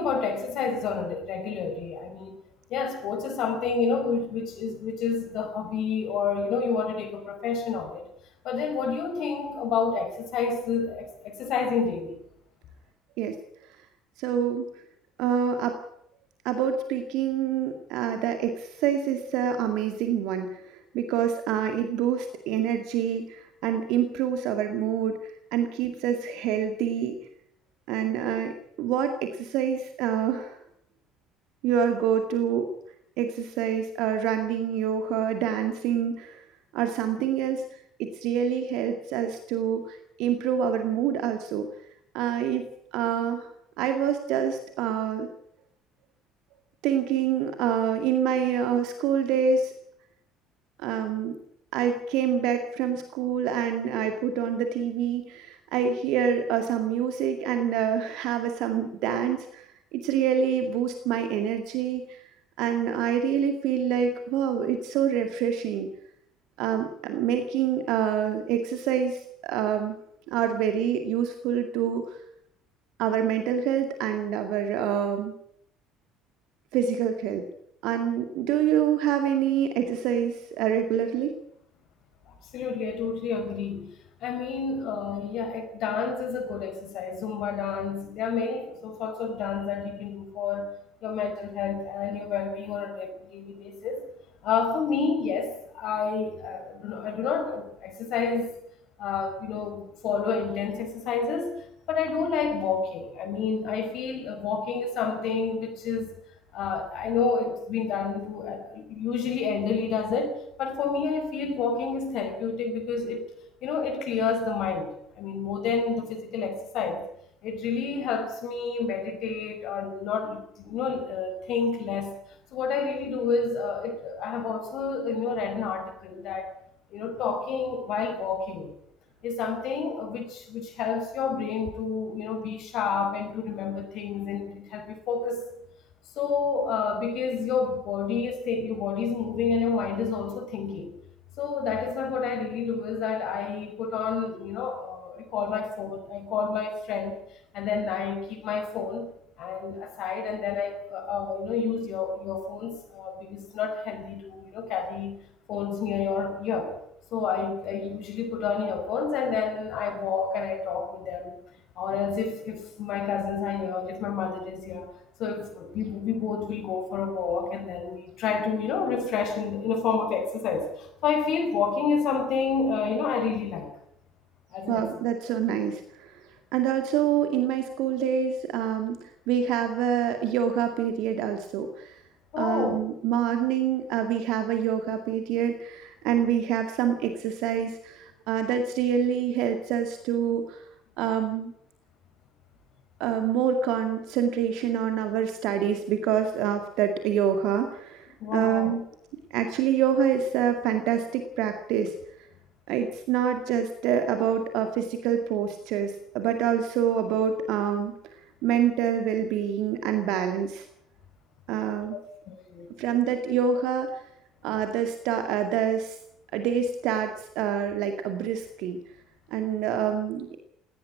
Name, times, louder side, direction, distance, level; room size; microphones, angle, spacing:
voice 1, 0.0-2.4 2.7-8.1 8.4-12.2 79.8-79.9 82.5-94.1 94.4-98.5 99.0-101.5 101.9-106.1 106.5-113.3 113.6-117.0 117.4-122.2 122.5-126.5 126.9-128.7 129.2-135.5 136.2-140.9 141.4-147.2 147.5-149.1 149.4-156.8 157.1-161.3 161.8-164.9 165.2-173.7 174.5-174.9 182.3-182.8 198.2-198.7 211.9-212.7, left 5 dB, 55° left, 4.6 m, -29 dB
voice 2, 14.2-14.7 15.2-15.8 16.4-27.2 27.9-30.6 31.6-32.7 33.2-36.4 36.7-41.7 42.1-43.5 43.8-45.3 46.8-49.7 50.8-51.4 51.7-62.2 62.6-65.9 66.6-70.0 70.3-72.2 73.0-75.3 76.7-77.5 77.8-81.3 174.7-176.2 176.5-179.0 179.3-182.0 182.4-190.6 191.0-191.5 193.0-198.8 199.3-201.9 202.7-210.6 211.5-212.0 212.8-214.0 214.4-216.0 216.3-218.8 219.3-220.4, right 8 dB, 60° right, 2.1 m, -26 dB
19.5 x 17.5 x 9.9 m
figure-of-eight pair, 55°, 0 cm